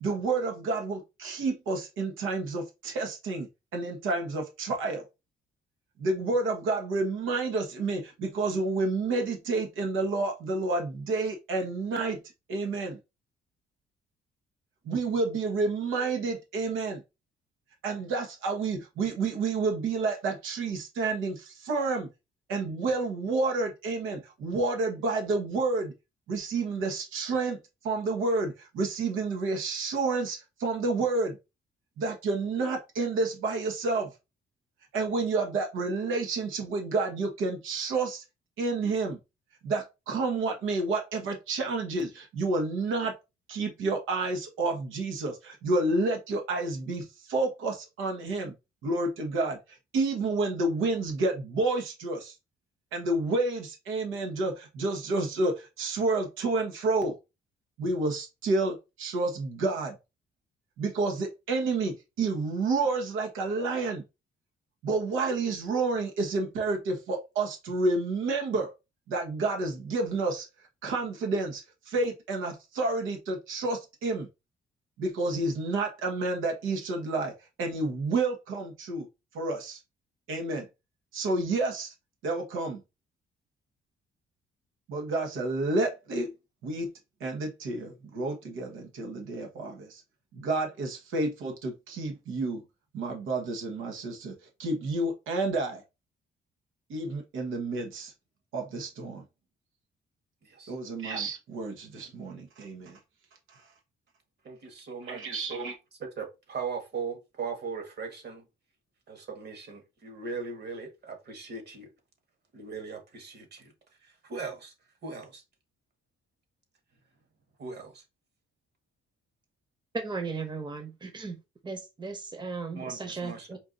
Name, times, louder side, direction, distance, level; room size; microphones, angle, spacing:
voice 1, 0.0-5.0 6.0-12.2 12.5-13.0 14.8-17.0 17.8-22.1 22.5-25.9 26.3-27.6 27.8-31.4 32.0-34.1 34.9-38.2 38.6-39.2 39.6-43.1 43.5-48.5 48.8-49.6 49.9-52.3 52.9-57.1 57.8-59.9 60.8-64.0 64.8-68.7 69.1-70.5 70.8-74.3 75.0-77.3 77.6-79.1 79.3-79.8 80.3-80.7 81.1-81.9 82.2-82.8 84.9-86.3 86.6-86.9 87.2-90.0 90.3-92.6 92.9-95.8 96.9-98.1 98.5-99.2 100.7-103.0 105.1-105.8, right 3 dB, 90° right, 1.2 m, -30 dB
voice 2, 104.4-105.6 106.0-108.4 109.1-111.9 112.5-113.7 114.0-114.7 115.0-115.4 117.6-118.0 122.7-123.6, right 5 dB, 55° right, 1.6 m, -39 dB
voice 3, 119.9-123.6, right 4 dB, 25° right, 1.0 m, -36 dB
4.5 x 2.5 x 3.8 m
cardioid pair, 90°, 20 cm